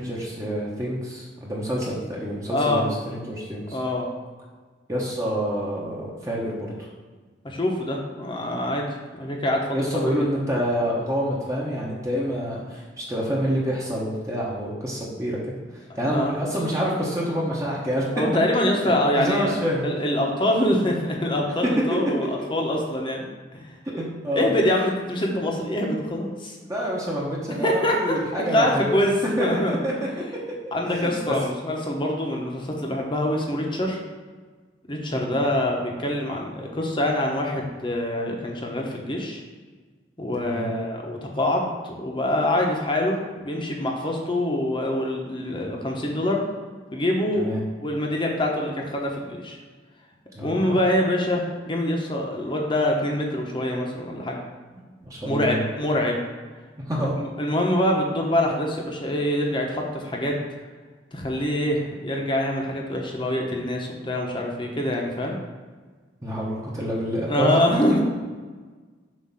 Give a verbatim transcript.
ثينكس ده مسلسل تقريبا، مسلسل من اه سترينجر ثينكس. اه يسا فاجر برضه. اشوفه ده آه، عادي، انا كده قاعد فاضي يسا بيقولوا الصبح. ان انت غامض فاهم، يعني انت ايه ما مش تبقى فاهم ايه اللي بيحصل وبتاع، وقصه كبيره كده. يعني انا اصلا مش عارف قصته بقى، مش هحكيها هو لكم. تقريبا يا اسطى عشان انا يعني مش فاهم. ال- الابطال الابطال بتوعه اطفال اصلا يعني. اهبد اه يا عم، انت مش انت مصري، اهبد وخلاص. لا يا باشا ما بقتش، انا بقول انت حاجه قاعد في معلومه. كويس. عندك يا اسطى بس مسلسل برضه من المسلسلات اللي بحبها قوي اسمه ريتشر. ريتشر ده بيتكلم عن قصة يعني عن واحد آه، كان شغال في الجيش و... تمام. وتقاعد وبقى عادي في حاله، بيمشي بمحفظته والخمسين دولار في جيبه تمام. والميدالية بتاعته اللي كان خدها في الجيش. المهم اه بقى ايه يا باشا، جامد يسطا الواد ده اتنين متر وشوية مثلا ولا حاجة. ما شاء مرعب الله. مرعب. المهم بقى بتدور بقى الأحداث يا باشا، ايه يرجع يتحط في حاجات تخليه ايه يرجع يعمل حاجات وحشة بقى ويقتل الناس وبتاع ومش عارف ايه كده يعني، فاهم؟ لا حول ولا قوه الا بالله. اه.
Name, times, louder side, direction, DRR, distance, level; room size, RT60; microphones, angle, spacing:
voice 1, 0.0-3.8 4.9-6.7 9.7-18.1 19.1-19.8 23.9-24.5 26.7-28.9 29.4-29.9 30.9-31.3 35.1-35.4 40.3-40.7 47.3-47.6 50.3-50.8 55.0-55.6 56.9-57.2 66.2-67.6, equal, 20° right, -5 dB, 1.0 m, -27 dB
voice 2, 2.5-2.9 3.7-4.1 7.4-8.9 9.1-10.2 16.1-16.4 18.1-19.6 19.8-23.7 24.3-26.6 27.6-29.8 30.7-34.0 34.9-39.4 40.2-46.4 46.9-47.5 47.8-49.6 50.4-54.4 55.2-56.3 57.1-60.3 61.1-65.4 67.3-68.0, left 1 dB, 25° left, 0 dB, 1.0 m, -25 dB
7.5 x 2.8 x 5.7 m, 1.4 s
head